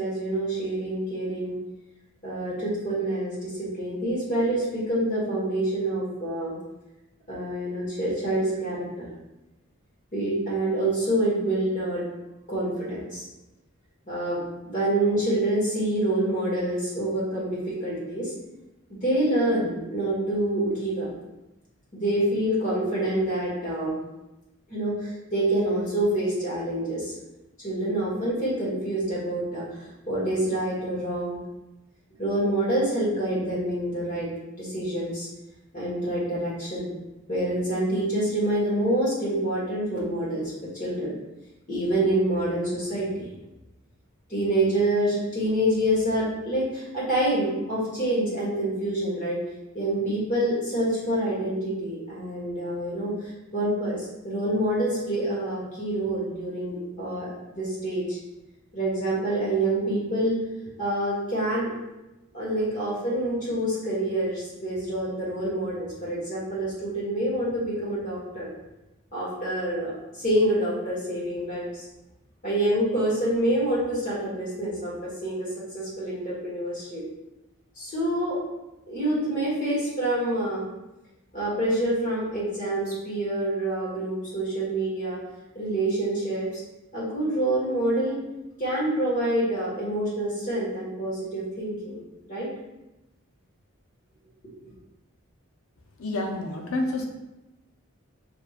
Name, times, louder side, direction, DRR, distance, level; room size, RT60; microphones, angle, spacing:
voice 1, 0.0-1.6 2.2-6.5 7.3-9.1 10.1-12.1 12.5-13.2 14.1-18.3 18.9-21.1 21.9-23.9 24.7-27.1 27.6-29.7 30.1-31.4 32.2-34.3 34.5-35.3 35.7-36.9 37.3-41.1 41.7-43.3 44.3-49.4 49.7-58.2 58.7-60.4 60.8-61.7 62.3-68.5 69.1-71.9 72.4-75.5 75.7-77.0 77.7-78.4 78.9-80.6 81.3-85.2 85.5-86.6 86.9-88.2 88.6-92.0 92.3-92.5, right 1 dB, 35° left, -7 dB, 1.5 m, -27 dB
voice 2, 96.0-97.0, left 2 dB, 80° left, 2 dB, 0.7 m, -28 dB
6.8 x 3.2 x 2.4 m, 0.98 s
head